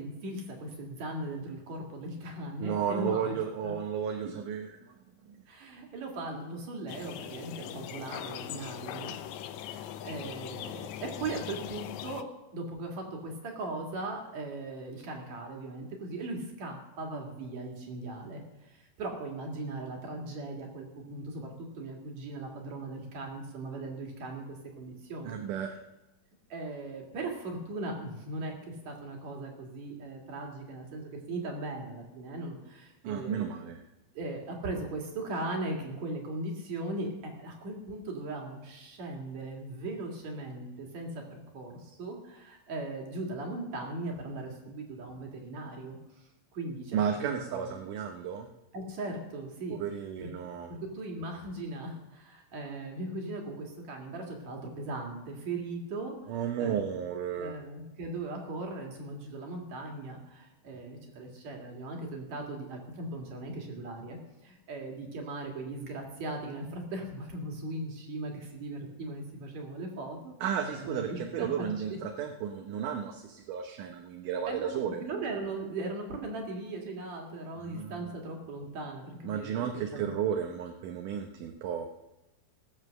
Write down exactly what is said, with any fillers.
Infilza queste zanne dentro il corpo del cane. No, non lo, voglio, oh, non lo voglio sapere. E lo fa, lo solleva perché è popolare. E, e poi a quel punto, dopo che ha fatto questa cosa, eh, il cane cade ovviamente così e lui scappa, va via il cinghiale. Però puoi immaginare la tragedia a quel punto, soprattutto mia cugina, la padrona del cane, insomma, vedendo il cane in queste condizioni. Eh beh. Eh, per fortuna non è che è stata una cosa così eh, tragica, nel senso che è finita bene alla fine. Eh? Non, ah, eh, meno male. Eh, ha preso questo cane che in quelle condizioni eh, a quel punto dovevamo scendere velocemente, senza percorso, eh, giù dalla montagna per andare subito da un veterinario. Quindi, cioè, ma il cane stava sanguinando? Eh certo, sì. Poverino. Tu immagina eh, mia cugina con questo cane in braccio, tra l'altro pesante, ferito, amore, eh, che doveva correre insomma giù dalla montagna, eh, eccetera eccetera. Abbiamo anche tentato di, al tempo non c'erano neanche cellulari, eh, eh, di chiamare quei disgraziati che nel frattempo erano su in cima, che si divertivano e si facevano le foto. Ah sì, scusa, perché è vero, loro nel frattempo non hanno assistito alla scena, quindi eravate eh, da sole. Non erano, erano proprio andati via, cioè in alto, eravamo a una distanza troppo lontana. Immagino anche il terrore in quei momenti un po'.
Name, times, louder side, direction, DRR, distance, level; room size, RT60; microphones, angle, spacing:
voice 1, 0.0-3.4 3.6-3.8 5.5-9.1 9.6-12.3 12.5-25.4 26.5-33.5 34.1-47.7 48.7-49.8 50.2-50.3 50.7-56.8 57.4-64.2 64.4-70.3 70.7-71.5 71.9-72.0 74.5-80.1, right 2 dB, 55° right, 1 dB, 3.3 m, -39 dB
voice 2, 2.6-4.9 5.3-5.4 25.3-25.7 33.0-33.8 46.9-48.5 49.7-50.7 56.3-57.5 70.4-75.0 77.7-78.1 79.2-81.9, right 8 dB, 75° right, 4 dB, 2.3 m, -33 dB
sound 1, 6.9-12.2, left 10 dB, 85° left, 1.6 m, -40 dB
18.5 x 7.3 x 6.5 m, 0.96 s
omnidirectional pair, 4.1 m